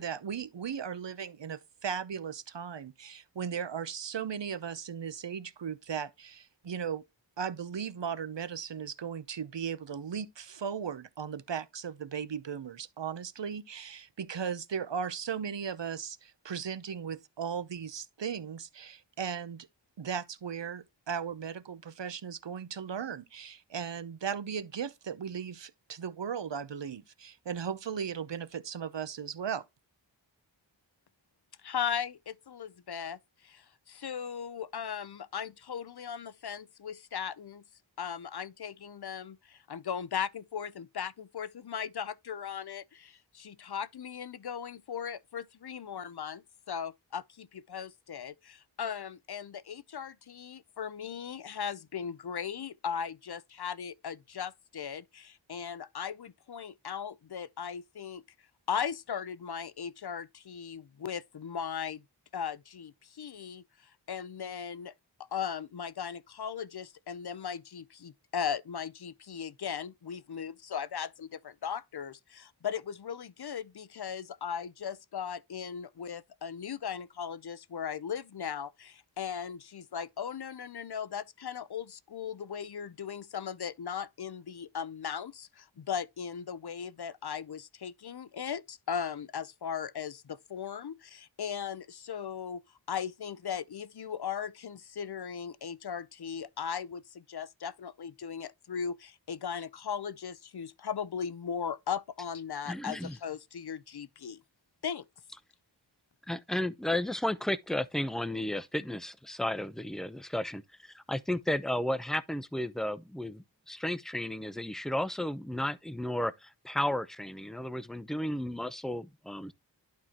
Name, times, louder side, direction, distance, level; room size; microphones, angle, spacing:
voice 1, 0.0-7.0 7.4-19.7 20.0-29.6, right 7 dB, 65° right, 0.7 m, -37 dB
voice 2, 31.6-37.6 38.0-58.2 58.7-62.0 62.3-64.9 65.3-92.6 92.9-104.4 104.8-105.0, left 7 dB, 55° left, 0.6 m, -38 dB
voice 3, 102.7-103.2 106.3-119.5, left 1 dB, ahead, 0.6 m, -33 dB
11.5 x 4.6 x 2.9 m
wide cardioid pair, 40°, 46 cm